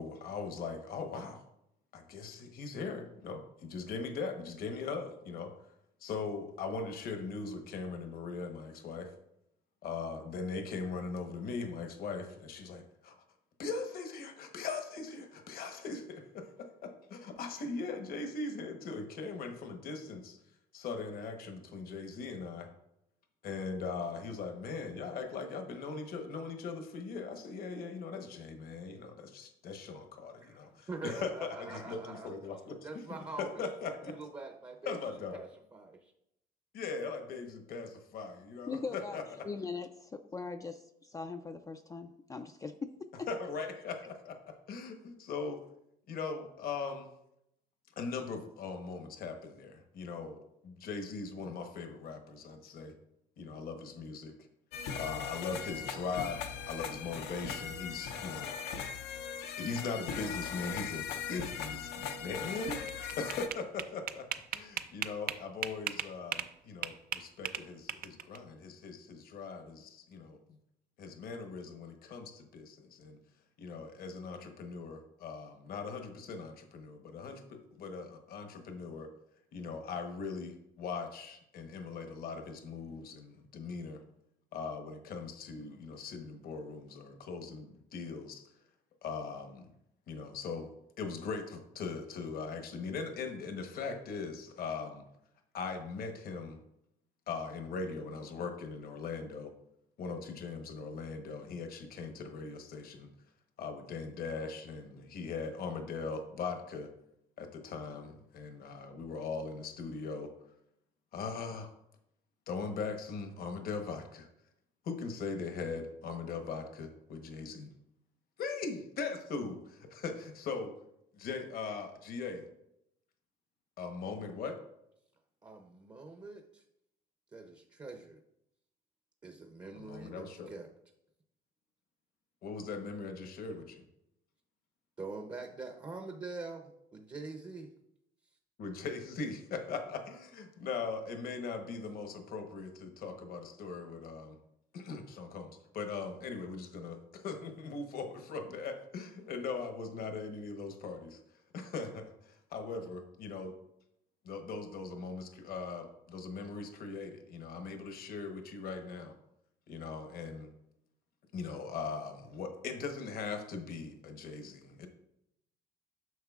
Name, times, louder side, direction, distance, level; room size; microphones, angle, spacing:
voice 1, 0.0-1.4 1.9-5.5 6.0-9.1 9.8-13.2 13.6-20.4 20.7-22.7 23.4-33.0 33.4-34.1 34.8-35.4 36.7-39.5 43.3-45.6 46.1-47.1 48.0-53.0 53.4-54.3 54.9-58.5 59.4-70.4 71.0-73.2 73.6-79.1 79.5-84.0 84.5-88.5 89.0-89.7 90.1-90.7 91.0-95.1 95.5-96.6 97.3-99.5 100.0-103.1 103.6-106.9 107.4-110.3 111.1-111.7 112.5-114.3 114.8-117.7 118.4-120.8 121.1-122.5 123.8-124.6 129.7-130.5 132.4-133.8 138.6-144.4 144.7-151.2 151.5-153.5 154.2-159.1 159.7-160.5 161.3-164.9, left 4 dB, 60° left, 1.1 m, -40 dB
voice 2, 30.9-32.3 32.8-33.6 34.0-35.0 35.3-36.1 125.4-126.6 127.3-128.2 129.2-130.7 135.0-137.7, right 3 dB, 25° right, 0.7 m, -44 dB
voice 3, 38.7-39.2 39.4-42.9 43.2-43.3, left 4 dB, 20° left, 0.4 m, -40 dB
sound 1, 54.7-63.5, left 6 dB, 80° left, 0.7 m, -39 dB
sound 2, 62.6-66.5 66.8-68.4, right 10 dB, 60° right, 0.5 m, -37 dB
9.3 x 6.3 x 2.4 m
cardioid pair, 110°, 17 cm